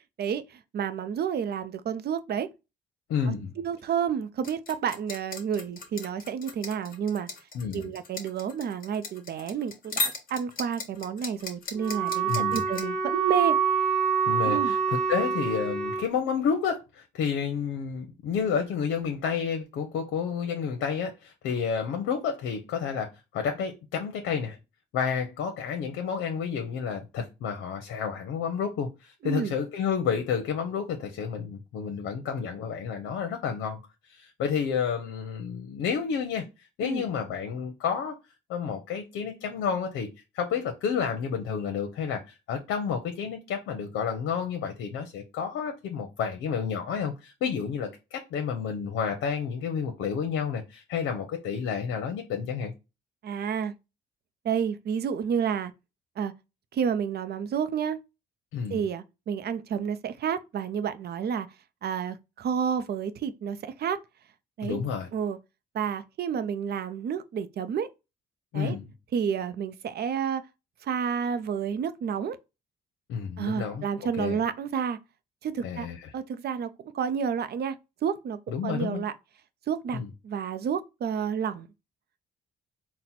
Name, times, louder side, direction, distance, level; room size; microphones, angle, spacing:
voice 1, 0.2-2.5 3.3-7.3 7.7-13.6 14.4-14.7 29.2-29.6 36.8-37.0 53.2-53.7 54.4-55.7 56.2-56.3 56.7-58.0 58.7-61.5 61.8-64.0 64.6-64.8 65.1-65.4 65.7-67.9 68.5-68.8 69.1-70.4 70.8-72.4 73.4-75.0 75.4-75.9 76.1-77.8 78.0-79.1 79.7-80.0 80.2-81.7, right 7 dB, 55° right, 0.5 m, -30 dB
voice 2, 3.1-3.5 7.5-7.9 12.3-12.6 14.3-24.6 24.9-33.8 34.1-36.5 36.8-38.2 38.5-40.1 40.3-52.7 58.5-58.8 64.6-65.1 68.5-68.8 73.1-73.8 74.2-74.4 75.6-76.1 78.5-79.0 79.9-80.1, left 6 dB, 85° left, 0.7 m, -30 dB
sound 1, 4.4-12.8, left 3 dB, 45° left, 1.3 m, -35 dB
Wind instrument woodwind instrument, 11.7-16.1, right 6 dB, 5° left, 0.7 m, -26 dB
4.2 x 2.1 x 4.1 m
cardioid pair, 90°, 20 cm